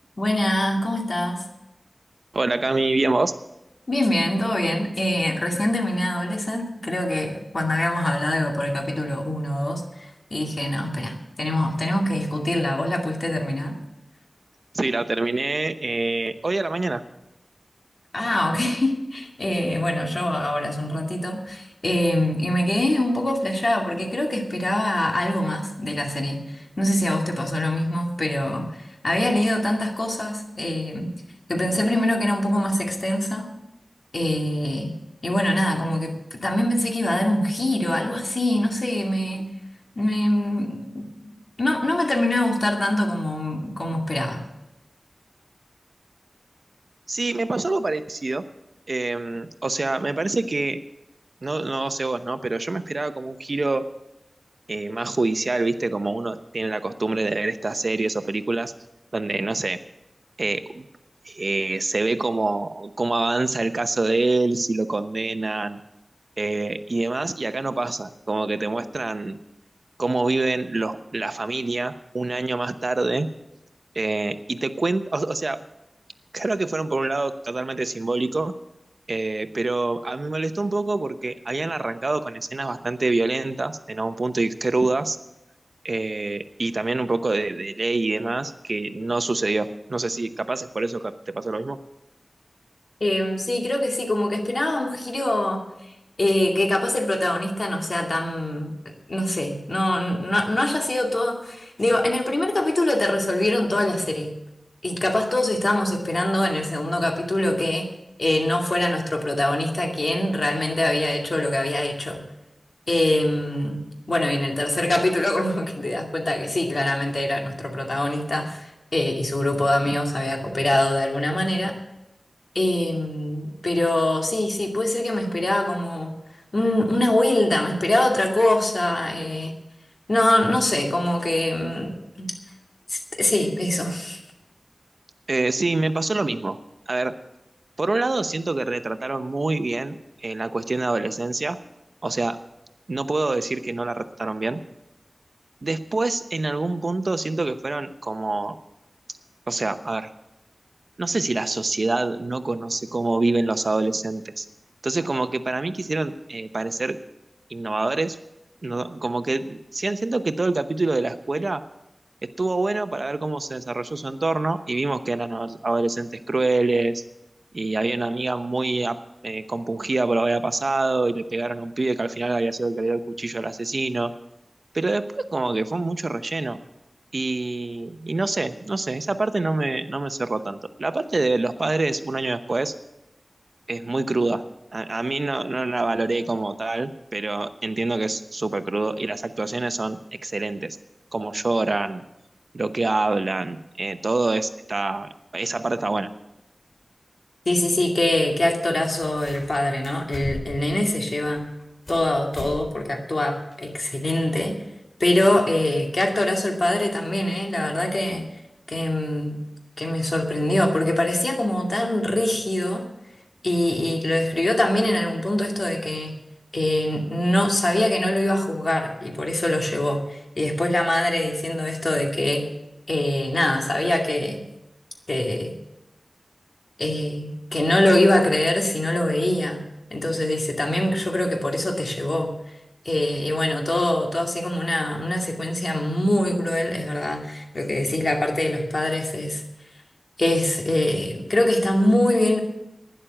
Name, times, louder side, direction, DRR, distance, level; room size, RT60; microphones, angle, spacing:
voice 1, 0.2-1.4 3.9-13.8 18.1-28.7 29.0-31.1 31.5-33.5 34.1-34.9 35.2-39.5 40.0-44.4 93.0-95.6 96.2-98.7 99.1-104.4 104.8-107.9 108.2-112.2 112.9-121.8 122.5-126.1 126.5-129.5 130.1-132.3 132.9-134.2 197.5-201.5 201.9-204.6 205.0-208.2 208.7-209.4 209.8-212.8 213.4-216.2 216.5-222.5 222.9-224.4 225.1-225.5 226.8-232.4 232.8-239.4 240.2-242.4, left 1 dB, 60° left, 2 dB, 2.3 m, -23 dB
voice 2, 2.3-3.3 14.7-17.0 47.1-48.4 48.9-50.8 51.4-53.9 54.7-58.7 59.1-59.8 60.4-60.9 61.2-65.8 66.4-69.4 70.0-73.3 73.9-75.6 76.3-78.5 79.1-85.2 85.8-91.8 135.3-136.6 136.9-137.1 137.8-141.6 142.0-142.4 142.9-144.6 145.6-148.6 149.5-150.1 151.0-154.5 154.8-157.0 157.5-158.2 158.6-161.6 162.2-167.0 167.5-169.0 169.2-174.1 174.7-176.6 177.1-182.7 183.7-184.4 184.7-190.8 191.1-192.0 192.5-196.1, right 2 dB, 60° right, 10 dB, 0.8 m, -26 dB
sound 1, 198.4-198.5 198.7-199.6 199.8-200.6 201.1-202.0 202.3-202.6 202.9-203.0 203.5-203.6, left 1 dB, 40° left, 6.4 m, -36 dB
12.0 x 10.0 x 7.8 m, 0.91 s
wide cardioid pair, 75°, 0 cm